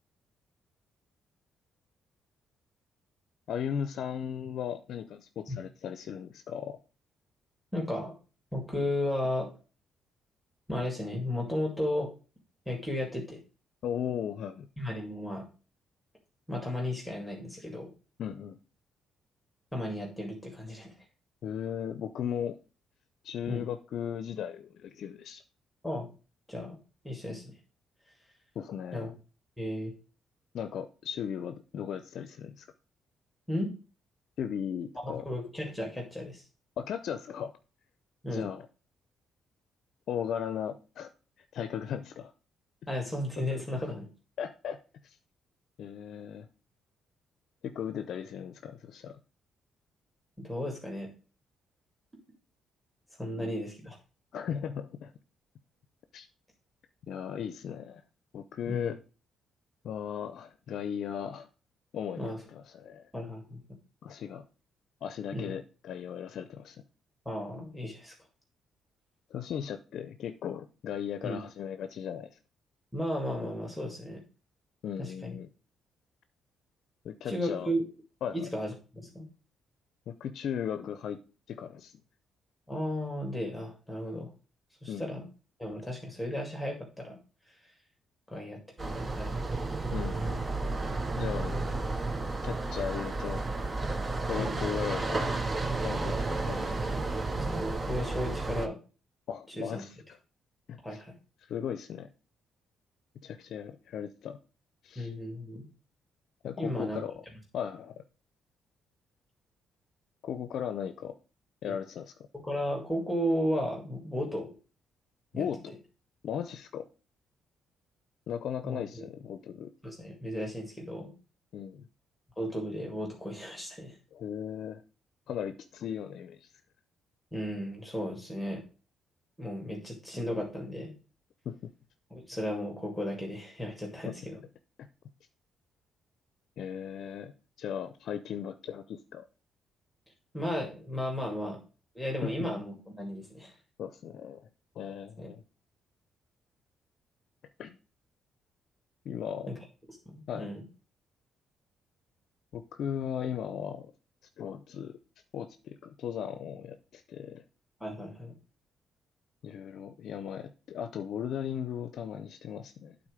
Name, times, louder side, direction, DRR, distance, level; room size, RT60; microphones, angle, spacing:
voice 1, 3.5-6.8 13.8-14.7 18.2-18.6 21.4-22.6 23.2-25.4 28.6-29.1 30.5-32.7 34.4-35.2 36.8-37.5 38.3-38.7 40.1-41.1 41.5-42.3 44.4-44.8 45.0-45.2 45.8-46.5 47.6-49.2 53.3-53.6 54.3-55.1 56.1-56.3 57.1-58.0 58.3-59.0 59.8-61.5 61.9-63.1 64.0-64.4 65.0-66.8 69.3-72.4 74.8-75.5 77.0-77.7 78.2-78.5 80.1-81.2 81.5-81.9 84.9-85.1 89.9-90.4 91.2-91.7 92.4-93.4 94.3-95.3 95.8-96.9 99.3-99.9 100.7-101.0 101.5-102.1 103.2-104.4 104.8-105.1 106.4-107.1 107.5-108.0 110.2-111.1 111.6-112.1 115.3-115.7 116.2-116.9 118.3-119.7 121.5-121.9 124.1-124.8 125.3-126.5 131.5-131.7 134.8-134.9 136.6-139.2 142.2-142.3 143.8-144.5 144.8-145.4 147.6-147.8 149.0-149.5 150.3-150.5 152.5-153.9 154.4-155.0 155.3-157.4 159.4-163.0, left 8 dB, 70° left, 10 dB, 0.5 m, -37 dB
voice 2, 7.7-8.1 8.5-9.5 10.7-12.1 12.7-13.4 14.8-15.5 16.5-17.9 19.7-20.9 23.5-23.6 25.8-26.1 26.5-26.8 27.0-27.5 28.9-29.1 29.6-29.9 33.5-33.7 35.0-36.4 38.2-38.5 42.9-44.1 50.4-51.1 53.2-54.0 58.7-58.9 62.2-62.4 63.1-63.6 65.3-65.5 67.3-68.1 71.2-71.4 72.9-74.2 75.0-75.3 77.3-77.8 78.3-79.2 82.7-84.3 84.8-85.2 85.6-87.2 88.3-89.6 91.4-91.7 94.3-94.6 97.3-98.8 99.5-99.8 100.8-101.2 105.0-105.6 106.6-107.0 111.7-111.8 112.3-114.5 115.3-115.5 118.6-119.1 119.8-121.1 122.4-124.0 127.3-128.6 129.4-130.9 132.1-134.4 140.3-141.6 141.9-143.6 145.2-145.3 149.5-149.6 150.1-150.6 157.8-158.3, left 1 dB, 5° left, 0 dB, 2.3 m, -34 dB
sound 1, 88.8-98.7, right 3 dB, 30° right, 0.8 m, -32 dB
8.7 x 4.1 x 5.0 m, 0.35 s
cardioid pair, 90°, 0 cm